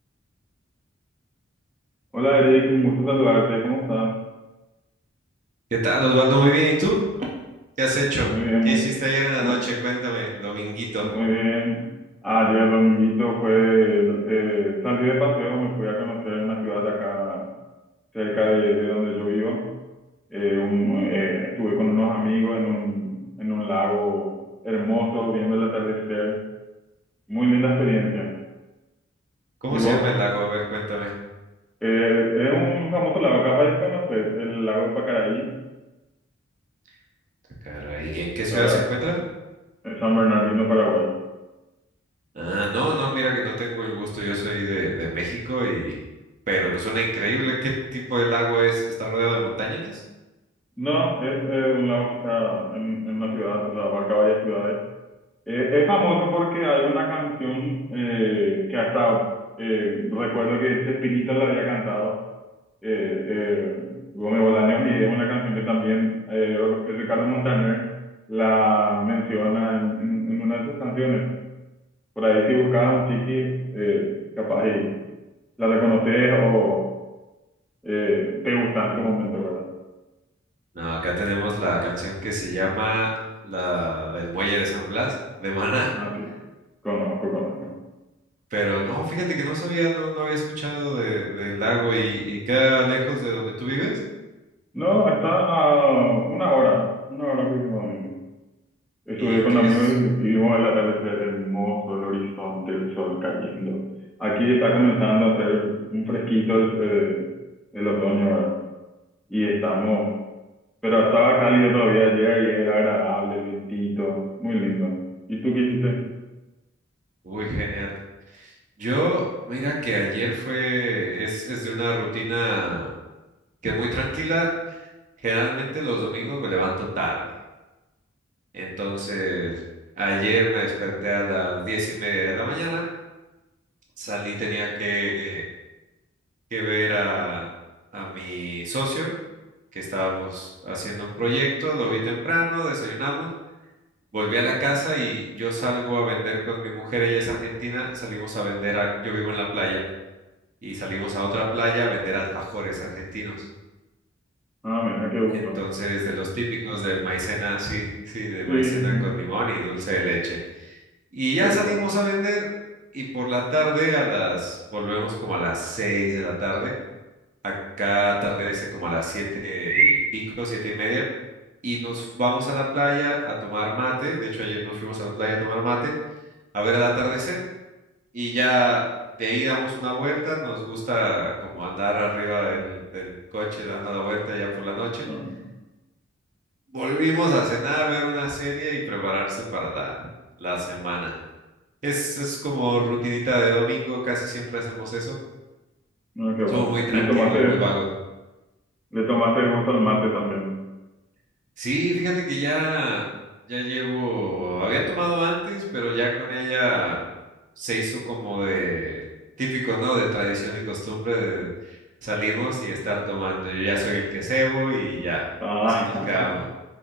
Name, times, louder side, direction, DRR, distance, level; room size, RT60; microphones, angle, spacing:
voice 1, 2.1-4.2 8.2-8.8 9.4-9.6 11.0-11.9 12.2-17.5 18.1-19.7 20.3-26.5 27.3-28.4 29.7-30.2 31.8-35.6 38.5-38.9 39.8-41.2 50.8-54.8 55.5-62.3 62.8-67.9 68.3-71.4 72.2-75.0 75.6-77.0 77.8-79.7 85.9-86.1 86.8-87.8 94.7-98.2 99.1-103.9 104.2-107.3 107.7-108.6 109.3-110.2 110.8-115.0 115.3-116.1 154.6-155.6 158.5-159.1 161.4-161.8 185.0-185.4 196.2-197.7 198.9-200.6 215.4-216.3, equal, ahead, -3 dB, 0.5 m, -22 dB
voice 2, 5.7-7.0 7.8-8.3 8.6-11.1 29.6-31.1 37.6-39.3 42.3-46.0 46.5-50.0 80.7-83.1 83.4-85.9 88.5-94.0 99.2-99.8 117.2-117.9 118.3-118.5 118.8-122.9 123.6-124.8 125.2-127.3 128.5-129.6 130.0-132.9 134.0-135.5 136.5-137.5 137.9-139.2 139.7-143.3 144.1-149.8 150.6-153.3 155.3-160.8 161.1-162.5 162.9-166.8 167.4-171.1 171.6-175.9 176.5-177.4 178.1-178.8 179.2-185.1 186.7-190.1 190.4-191.1 191.8-195.2 196.5-197.8 201.6-203.0 203.5-207.0 207.6-209.0 209.4-211.8 212.0-215.3 215.7-216.5, right 1 dB, 40° right, -2 dB, 0.7 m, -25 dB
4.2 x 2.6 x 2.4 m, 1.1 s
head